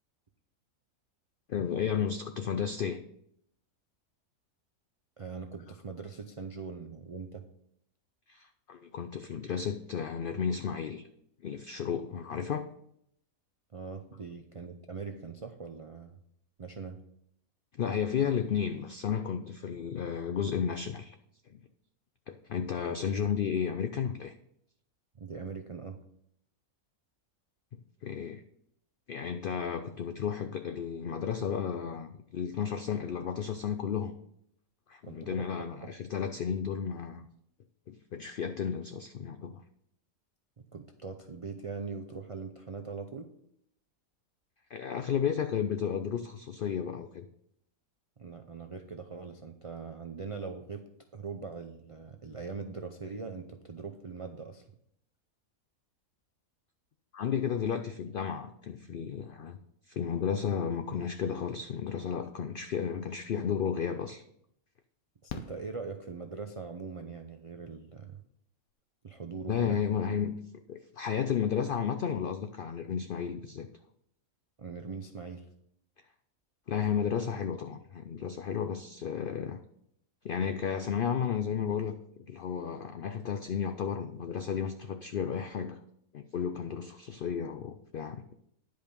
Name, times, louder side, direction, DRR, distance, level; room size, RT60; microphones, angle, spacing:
voice 1, 1.5-3.0 8.3-11.1 11.4-12.7 17.7-21.2 21.5-21.6 22.3-24.3 28.0-28.4 29.1-34.2 34.9-37.2 37.9-39.6 44.7-47.3 57.1-59.6 59.9-64.2 69.5-70.3 70.7-73.7 76.7-79.6 80.2-81.9 82.3-85.8 86.1-88.3, left 7 dB, 65° left, 7 dB, 0.5 m, -33 dB
voice 2, 5.2-7.4 13.7-16.2 16.6-17.0 25.1-26.0 35.0-35.5 35.8-35.9 40.7-43.3 48.2-50.9 51.1-54.6 65.2-68.2 69.0-69.8 74.6-75.5, right 5 dB, 60° right, 5 dB, 0.3 m, -41 dB
Fireworks, 65.3-66.6 68.4-68.5 68.7-68.8, left 6 dB, 80° left, 1.3 m, -44 dB
10.5 x 5.2 x 5.2 m, 0.72 s
omnidirectional pair, 1.5 m